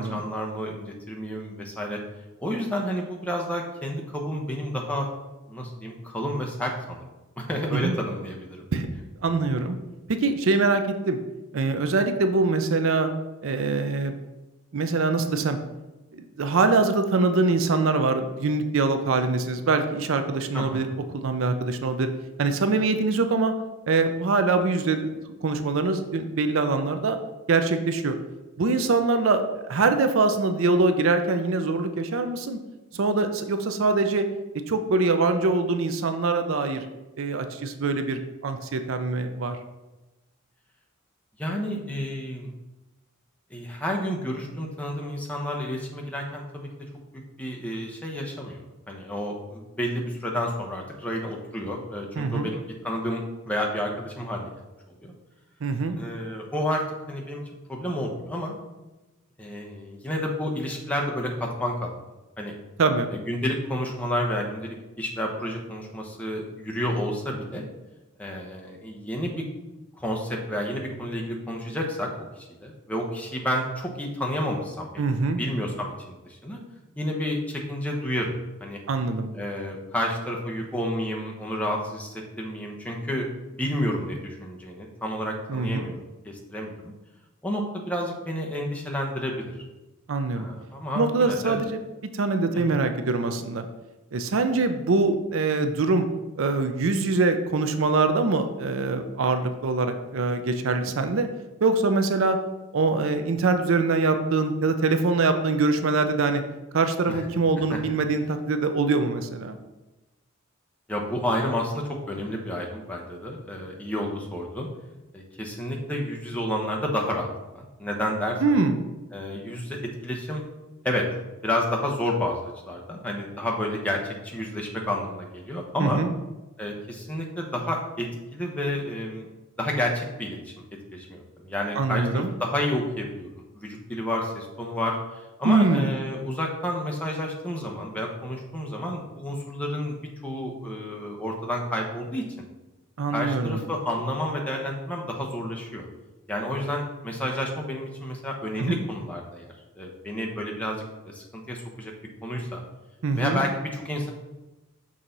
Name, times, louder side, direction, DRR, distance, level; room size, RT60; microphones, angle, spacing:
voice 1, 0.0-2.0 2.4-5.1 5.5-7.0 7.4-8.6 9.3-9.4 20.5-20.8 41.4-42.5 43.5-46.7 47.1-48.6 48.9-54.5 55.0-55.1 56.0-57.4 57.7-58.5 59.4-61.7 62.4-62.5 63.1-67.6 68.2-69.5 70.0-72.1 72.4-76.6 77.0-78.4 78.6-78.8 79.3-83.3 83.5-86.0 86.2-86.9 87.4-89.5 90.3-91.6 92.5-92.7 107.1-107.2 107.7-107.8 110.9-114.7 115.1-118.5 119.1-120.4 120.8-121.1 121.4-126.0 126.6-129.3 129.6-130.5 130.9-140.0 140.2-142.2 143.1-145.9 146.3-151.9 152.2-152.6 153.1-154.1, equal, 5° left, -1 dB, 0.9 m, -30 dB
voice 2, 9.2-9.8 10.1-11.2 11.5-13.1 13.4-14.1 14.7-15.6 16.1-20.9 21.1-22.1 22.4-23.5 23.9-25.1 25.4-27.2 27.5-28.2 28.6-32.6 32.9-34.3 34.7-36.8 37.2-39.6 52.2-52.5 55.6-56.0 62.8-63.1 75.0-75.4 78.9-79.3 85.5-85.9 90.1-90.5 90.9-91.8 92.1-93.6 94.1-96.1 96.4-101.3 101.6-102.4 102.7-106.4 106.7-109.6 118.4-118.8 125.8-126.1 131.8-132.3 135.4-135.9 143.0-143.6 148.6-148.8 153.0-153.4, right 3 dB, 70° right, 8 dB, 0.5 m, -23 dB
6.2 x 4.2 x 3.9 m, 1.0 s
head